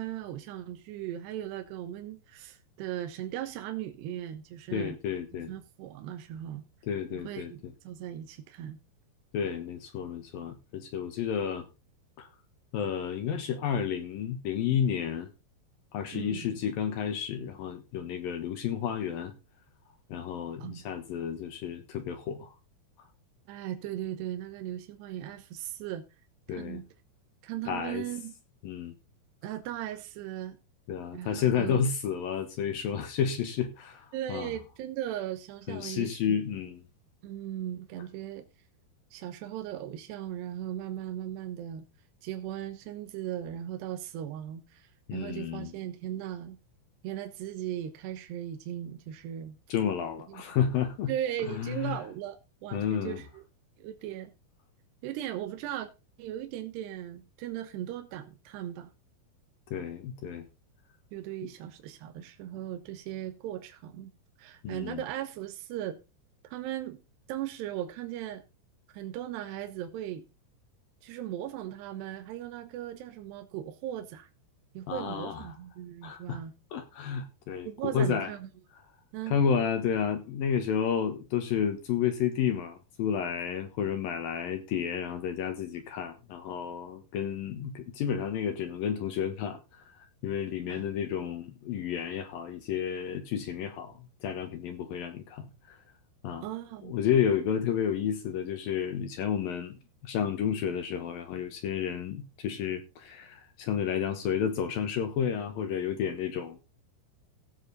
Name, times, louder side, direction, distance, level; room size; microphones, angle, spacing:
voice 1, 0.0-5.0 5.3-6.6 7.1-8.8 16.1-16.5 20.6-20.8 23.5-26.0 26.5-26.9 27.4-28.3 29.4-30.6 31.1-31.8 34.1-36.4 37.2-38.5 39.1-41.8 42.2-46.6 47.0-49.6 50.3-50.4 51.1-53.4 53.8-54.3 55.0-55.9 56.2-58.9 61.1-64.1 64.4-66.0 66.4-67.0 67.3-68.4 68.9-70.3 71.0-74.3 74.7-76.5 77.6-78.5 79.1-79.4 90.7-90.9 96.4-96.9, right 12 dB, 80° right, 3.2 m, -38 dB
voice 2, 4.7-5.5 6.8-7.7 9.3-11.7 12.2-12.3 12.7-15.3 15.9-19.3 20.1-22.5 26.5-26.8 27.7-28.1 28.6-28.9 30.9-34.5 35.7-36.8 45.1-45.7 49.7-51.1 51.5-52.0 52.7-53.2 59.7-60.5 61.4-61.5 64.6-65.0 74.9-75.4 76.0-76.4 76.7-78.3 79.3-89.8 90.2-95.8 96.2-96.5 96.8-99.8 100.0-106.6, left 8 dB, 70° left, 2.7 m, -31 dB
16.0 x 7.7 x 4.0 m
omnidirectional pair, 4.9 m